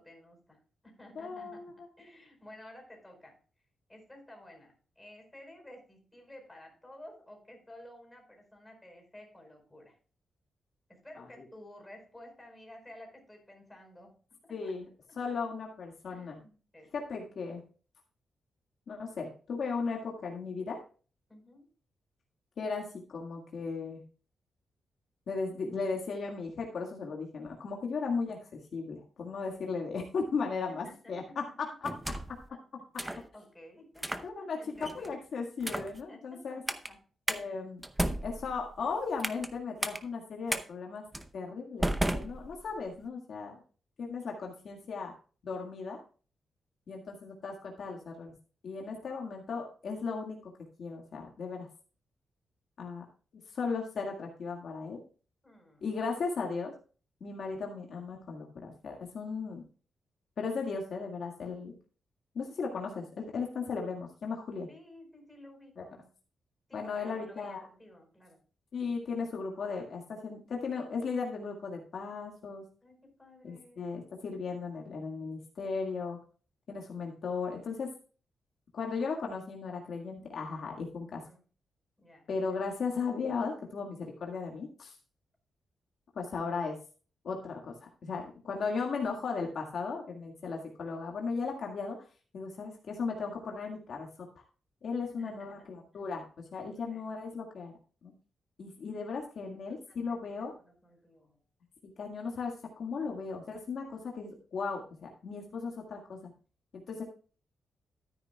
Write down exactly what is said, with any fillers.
Hipotenusa. Bueno, ahora te toca. Esta está buena. Eh, ¿ser irresistible para todos o que solo una persona te desee con locura? Espero que Ay, tu respuesta, amiga, sea la que estoy pensando. sí, solo una persona. Eso. Fíjate que, no sé, tuve una época en mi vida Ujú. que era así como que le, des- le decía yo a mi hija, y por eso se lo dije, no, como que yo era muy accesible, por no decirle de una manera más fea. Ok. Era una chica muy Entiendo. accesible, ¿no? Entonces, eh, eso obviamente me trajo una serie de problemas terribles. No, no sabes, ¿no? O sea, tienes la conciencia dormida y entonces no te das cuenta de los errores. Y en este momento es lo único que quiero, o sea, de veras, ah, solo ser atractiva para él. Y Mm, gracias a Dios, mi marido me ama con locura. O sea, es un... Pero es de Dios, ¿eh? De veras. Él... No sé si lo conoces. Él, él está en Celebremos. Se llama Julián. Sí, sí, sí, lo ¿Lo ubico. conoces? Sí, Bueno, porque él lo, lo veía ahorita contigo, claro. sí tiene su grupo de... Está haciendo, ya tiene, es líder del grupo de pasos. Ay, qué padre. Este, está sirviendo en el, en el ministerio. Tiene su mentor. Entonces, cuando yo lo conocí no era creyente. Ajá, y fue un caso. Mm, Ya. Pero gracias a Dios que tuvo misericordia de mí, pues ahora es otra cosa. O sea, cuando yo me enojo del pasado, que me dice la psicóloga, bueno, ya la ha cambiado, digo, ¿sabes qué? Eso me tengo que poner en mi cabezota. Él es una nueva criatura, o sea, él ya no es lo que era, ¿no? Y, y de veras que en él sí lo Estoy de veo acuerdo contigo. así cañón, no sabes, o sea, ¿cómo lo veo? O sea, es una cosa que es, wow, o sea, mi esposo es otra cosa. Entonces,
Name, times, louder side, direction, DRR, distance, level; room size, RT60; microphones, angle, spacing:
voice 1, 0.0-3.4 3.9-10.0 10.9-14.7 15.1-15.4 16.1-16.9 21.3-21.7 30.7-32.2 32.5-32.7 33.0-35.2 35.6-35.7 36.1-37.0 37.4-37.7 55.4-55.9 64.7-66.1 66.7-68.4 72.8-73.9 81.2-81.4 82.0-82.3 95.2-95.7 95.9-96.0 96.8-97.1 99.3-101.4, left 1 dB, 10° left, 2 dB, 4.7 m, -54 dB
voice 2, 1.2-1.7 14.5-14.9 15.2-16.4 16.9-17.6 18.9-20.8 22.6-24.0 25.3-31.2 31.8-31.9 34.2-36.6 37.3-37.8 38.2-41.0 41.3-43.6 44.0-45.1 45.4-46.0 46.9-48.3 48.6-50.5 50.8-51.7 52.8-53.0 53.5-55.0 55.8-56.7 57.2-59.6 60.4-61.7 62.4-64.7 65.8-65.9 66.7-67.6 68.7-72.7 73.4-76.2 76.7-77.9 78.7-81.2 82.3-85.0 86.2-86.8 87.2-92.0 92.3-94.1 94.8-97.7 98.0-98.1 98.6-100.5 101.8-102.5 102.8-106.3 106.7-107.0, left 4 dB, 60° left, 0 dB, 1.8 m, -36 dB
sound 1, 31.8-32.4 33.0-33.3 34.0-34.3 34.8-35.1 35.6-36.0 36.7-36.9 37.3-37.4 37.8-39.5 39.8-40.0 40.5-40.6 41.1-41.3 41.8-42.9, right 1 dB, 10° right, 0.7 m, -33 dB
13.0 x 9.6 x 2.3 m, 0.38 s
wide cardioid pair, 140°, 0 cm